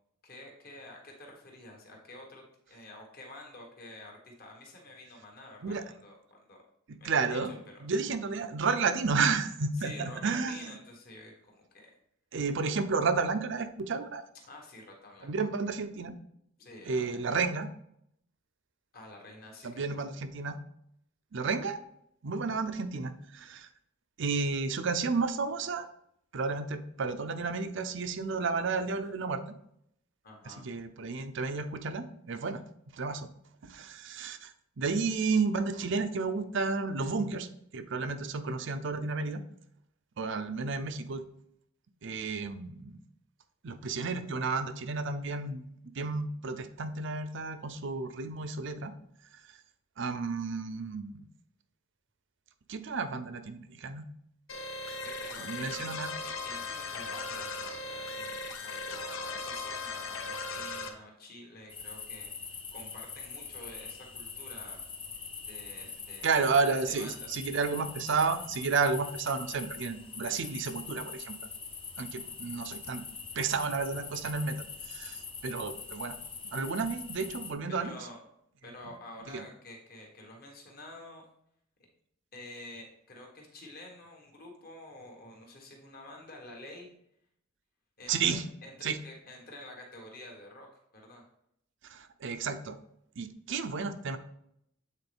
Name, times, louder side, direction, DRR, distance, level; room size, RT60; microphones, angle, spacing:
voice 1, 0.2-6.6 7.0-7.8 9.7-11.9 14.4-15.3 16.6-17.4 18.9-20.0 22.5-22.6 30.2-30.6 55.0-55.9 56.2-64.8 65.5-66.3 66.7-67.4 77.7-78.2 78.6-81.2 82.3-86.9 88.0-91.2, left 1 dB, 45° left, 0 dB, 1.6 m, -49 dB
voice 2, 7.0-7.5 7.8-10.7 12.3-14.2 15.2-16.1 16.9-17.7 19.6-20.5 21.3-21.8 22.2-23.7 24.2-25.9 26.3-29.4 30.5-32.6 32.9-33.3 33.6-37.5 37.7-39.4 40.2-41.2 42.0-43.0 43.6-45.6 45.9-48.9 50.0-51.2 52.7-54.1 55.4-56.1 66.2-71.3 72.0-73.1 73.4-74.6 74.9-76.2 76.5-77.9 79.3-79.4 88.1-88.4 88.8-89.0 91.9-92.8 93.2-94.2, right 4 dB, 60° right, 10 dB, 0.6 m, -32 dB
sound 1, 54.5-60.9, left 3 dB, 80° left, 0.8 m, -38 dB
sound 2, 61.7-77.5, left 5 dB, 25° left, 0.7 m, -43 dB
8.3 x 4.1 x 3.5 m, 0.73 s
head